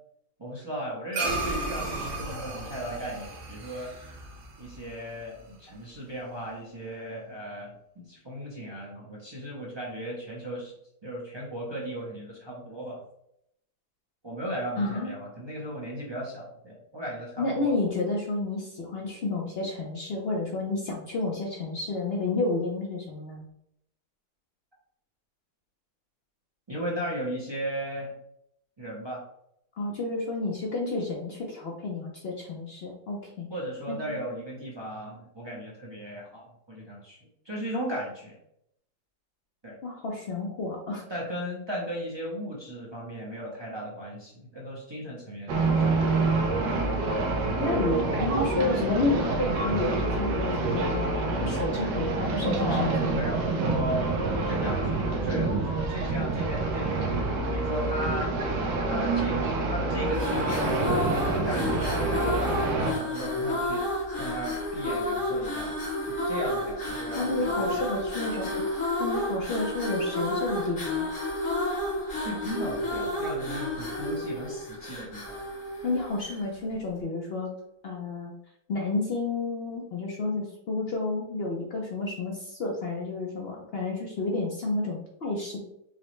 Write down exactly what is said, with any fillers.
我不知道啊，我认为对于二次时空没有太大的概念，比如说一些城市变化、一些呃风景啊，我其实我就感觉全球是就是全国各地，我感觉都差不多吧。我没有感觉到明显的变啊，化，可能那个时候我年纪比较小，对，我感觉都差不多。那那你觉得说你喜欢去某些城市，或者说你想去某些城市的那个诱因是什么呢？因为那儿有一些人吧，哦，就是说你是根据人去调配你要去的城市。OK，或者说那儿有一个地方我感觉特别好，我就想去，就是一种感觉。对。哇，好玄乎啊！但跟但跟一些物质方面没有太大的关系，更多是精神层面的东西。那你刚刚说的这个密码的话，有特别特别手差别吗？手脚上可以。没有，我就这样去，就是这这样这边这些，比如说他呃这呃这个是我感觉是比如说他去跟他闭眼感受一下，这样的感觉我感觉好适合去那种，那你好适合去那种神圣的地方啊。去冰岛不对，那个是那种很孤寂、很死寂的地方。那你好适合去那种，比如说，呃，南京还是说是苏州有一个什么什么寺，反正就是什么，反正就是有一点像那种泰式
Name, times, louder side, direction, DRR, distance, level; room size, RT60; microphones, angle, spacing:
voice 1, 0.4-3.9 4.6-10.7 11.0-13.1 14.2-17.7 26.7-28.1 28.8-29.2 33.5-37.2 37.4-38.4 39.6-39.7 41.1-45.8 51.8-51.9 52.4-55.5 55.9-57.1 57.5-58.3 58.9-59.4 59.7-65.7 66.0-67.8 72.2-75.4, equal, 40° right, -5 dB, 0.4 m, -36 dB
sound 1, 1.1-5.8, right 2 dB, 55° right, 0.9 m, -34 dB
voice 2, 14.8-15.1 17.4-23.5 29.8-33.5 33.9-34.2 39.8-41.0 47.6-53.2 67.1-68.7 69.0-71.1 75.8-77.5 77.8-78.3 78.7-85.6, left 3 dB, 70° left, -1 dB, 0.6 m, -30 dB
sound 2, 45.5-62.9, right 3 dB, 80° right, 1.2 m, -27 dB
sound 3, 60.1-76.5, left 1 dB, 40° left, 0.8 m, -31 dB
5.3 x 2.1 x 3.1 m, 0.75 s
omnidirectional pair, 1.8 m